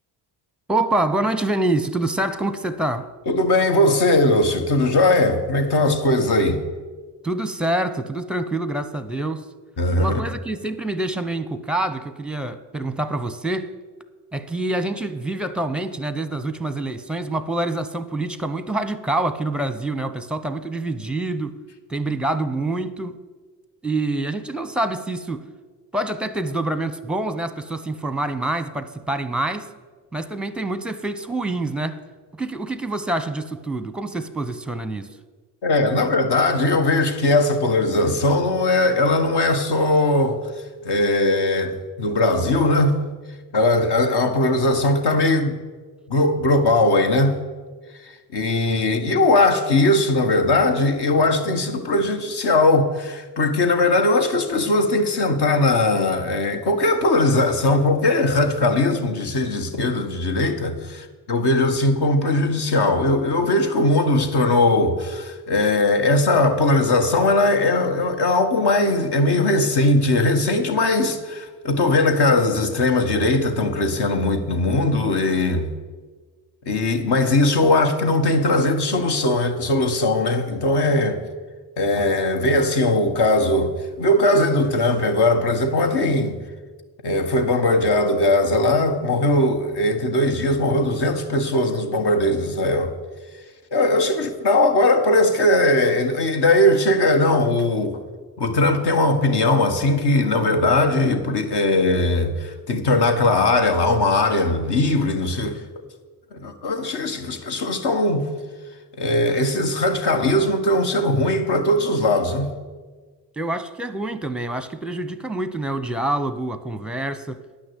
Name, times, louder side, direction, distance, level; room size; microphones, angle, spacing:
voice 1, 0.7-3.1 7.2-9.5 10.0-13.7 14.3-21.6 21.9-23.1 23.8-25.4 25.9-29.7 30.1-32.0 32.4-35.1 113.4-117.4, right 2 dB, ahead, 0.8 m, -26 dB
voice 2, 3.3-6.6 9.8-10.2 35.6-40.4 40.8-43.0 43.5-45.6 46.1-47.4 48.0-75.7 76.6-81.2 81.8-86.4 87.0-92.9 93.7-98.0 98.4-105.6 106.3-108.3 109.0-112.5, left 2 dB, 55° left, 1.6 m, -19 dB
9.8 x 6.1 x 8.2 m
supercardioid pair, 60°, 47 cm